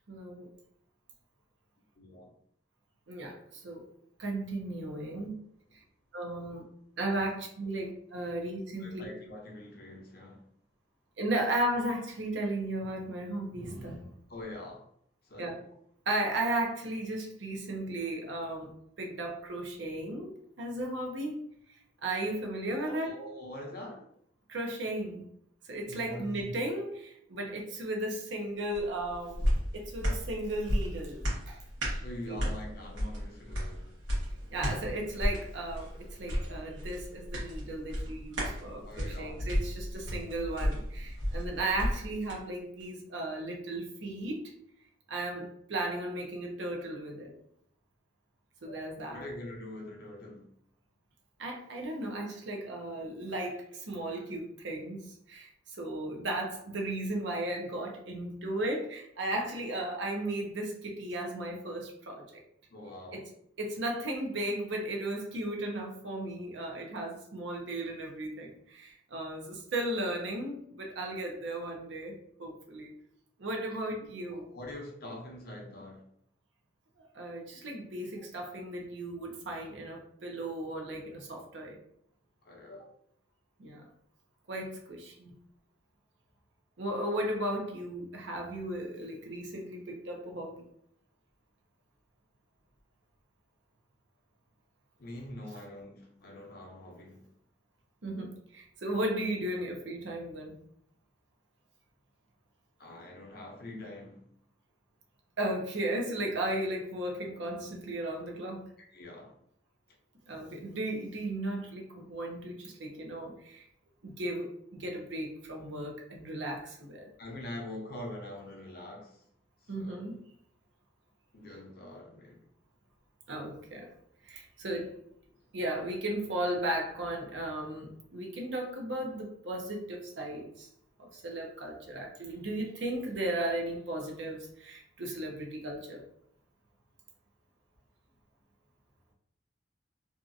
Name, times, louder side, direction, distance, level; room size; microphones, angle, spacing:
voice 1, 0.1-0.5 3.1-3.8 4.2-5.3 6.1-6.6 7.0-9.1 11.2-14.1 15.4-15.5 16.1-18.7 19.0-21.4 22.0-23.2 24.5-25.2 25.7-29.4 29.7-31.6 32.3-32.5 34.5-44.4 45.1-47.3 48.6-49.2 51.4-62.4 63.1-63.2 63.6-72.9 73.4-74.5 77.1-81.8 83.6-83.9 84.5-85.3 86.8-90.6 98.0-100.6 105.4-108.7 110.3-113.6 114.0-117.1 119.7-120.2 123.3-123.9 124.2-124.9 125.5-130.7 131.0-136.0, right 1 dB, 70° right, 0.7 m, -35 dB
voice 2, 2.0-2.3 5.1-5.2 6.5-6.6 8.8-10.4 14.3-14.8 15.3-15.6 22.8-24.1 25.9-26.5 32.0-33.9 38.8-39.4 48.7-50.5 62.7-63.2 74.3-76.0 78.2-78.3 82.4-82.9 95.0-97.3 102.8-104.2 108.8-109.3 117.2-119.1 119.8-120.1 121.3-122.4, left 1 dB, 55° left, 0.6 m, -44 dB
sound 1, 28.7-42.4 42.8-42.9, equal, 90° right, 1.1 m, -34 dB
2.7 x 2.4 x 2.6 m
head